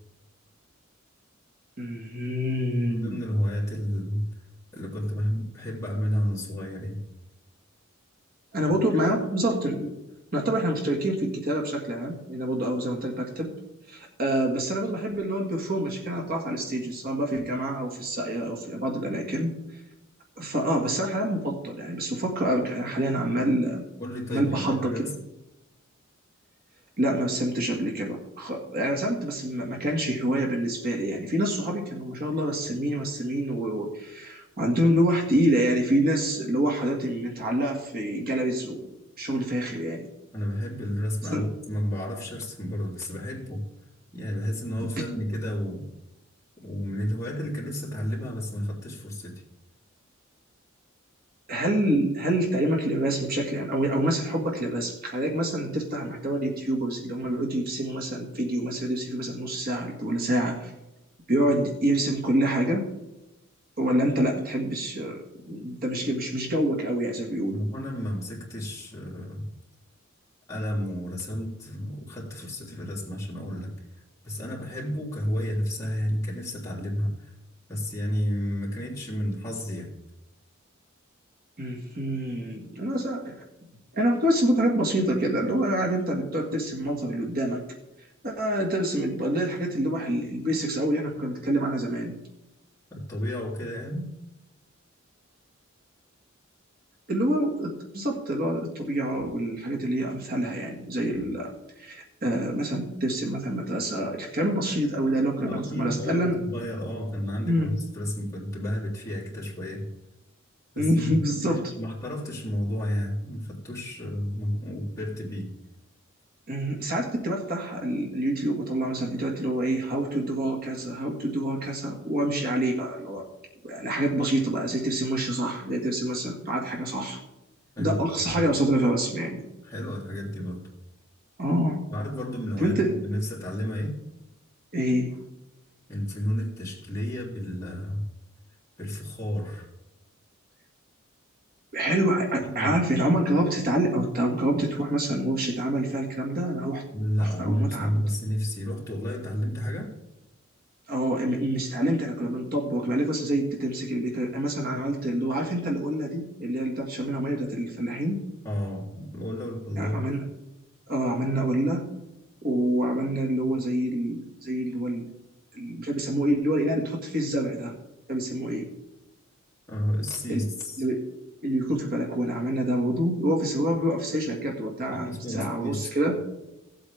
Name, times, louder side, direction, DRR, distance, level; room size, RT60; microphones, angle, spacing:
voice 1, 1.8-3.2 8.5-10.0 10.3-13.5 13.9-19.5 20.4-23.8 24.3-25.1 27.0-38.9 39.2-40.1 41.3-41.4 44.8-45.0 51.5-60.7 61.3-62.9 63.8-67.6 81.6-83.4 83.9-87.6 88.2-92.2 97.1-101.5 101.8-106.4 107.4-107.7 110.8-111.6 116.5-123.2 123.6-127.2 127.8-129.5 131.4-131.8 132.6-132.9 134.7-135.2 141.7-146.8 147.2-148.0 150.9-158.2 159.8-160.3 160.9-161.9 162.4-165.1 165.5-167.7 168.1-168.7 170.3-170.4 170.8-171.0 171.4-176.2, right 1 dB, 45° right, 0 dB, 1.9 m, -27 dB
voice 2, 2.8-4.3 4.7-7.0 8.6-8.7 9.0-9.2 24.0-25.2 40.3-43.6 44.1-45.9 46.6-49.4 67.5-69.5 70.5-73.7 74.2-77.3 77.7-79.9 92.9-94.1 105.4-109.9 110.7-115.5 127.7-128.4 129.6-130.6 131.9-134.0 135.9-138.0 138.8-139.7 142.4-142.7 146.9-149.9 158.4-160.1 169.7-170.9 174.9-175.9, equal, 15° left, -6 dB, 3.2 m, -31 dB
17.0 x 8.2 x 3.5 m, 0.93 s
head